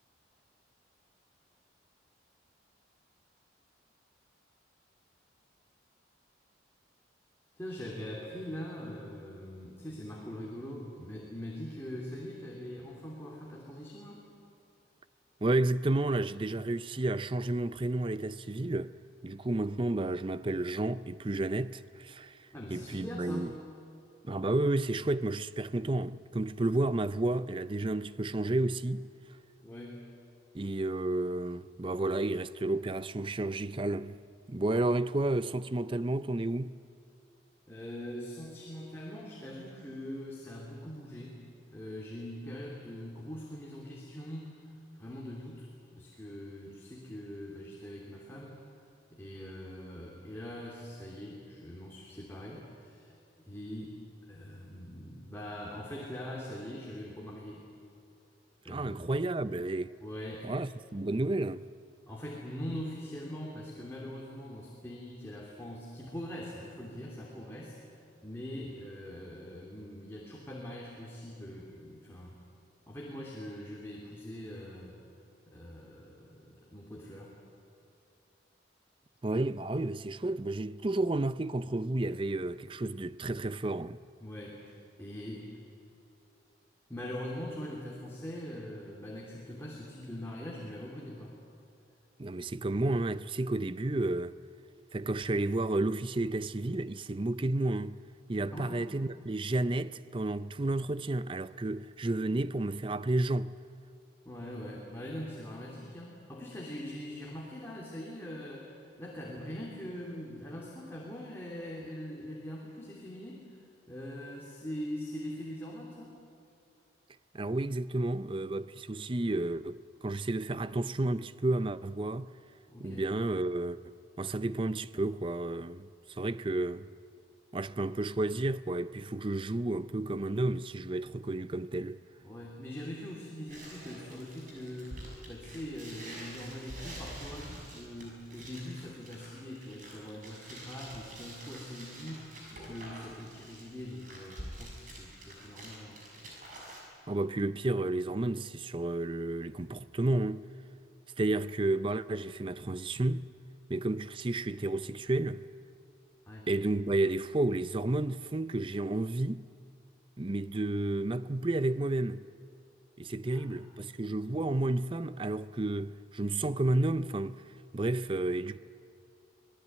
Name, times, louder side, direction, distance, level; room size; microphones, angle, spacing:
voice 1, 7.6-14.2 22.5-23.5 29.6-30.1 37.7-44.7 44.9-45.7 46.0-48.8 49.1-53.1 53.4-57.6 58.6-59.0 60.0-60.5 62.1-72.4 72.9-75.0 75.5-77.3 84.2-85.6 86.9-91.3 92.5-92.9 98.5-98.8 104.2-116.1 122.7-123.0 132.2-146.0 156.3-156.5 163.3-163.8, equal, 15° left, 3.0 m, -42 dB
voice 2, 15.4-18.9 19.2-23.5 24.2-29.1 30.5-34.2 34.5-36.7 58.7-59.9 60.4-61.7 79.2-84.0 92.2-94.3 94.9-98.0 98.3-103.5 117.3-122.3 122.8-126.9 127.5-132.0 147.1-150.4 151.2-153.3 153.7-155.4 156.5-159.5 160.2-162.2 163.0-167.4 167.7-168.6, right 2 dB, 30° right, 0.5 m, -31 dB
sound 1, 133.5-146.8, right 1 dB, 45° right, 6.7 m, -47 dB
25.5 x 19.0 x 9.4 m
head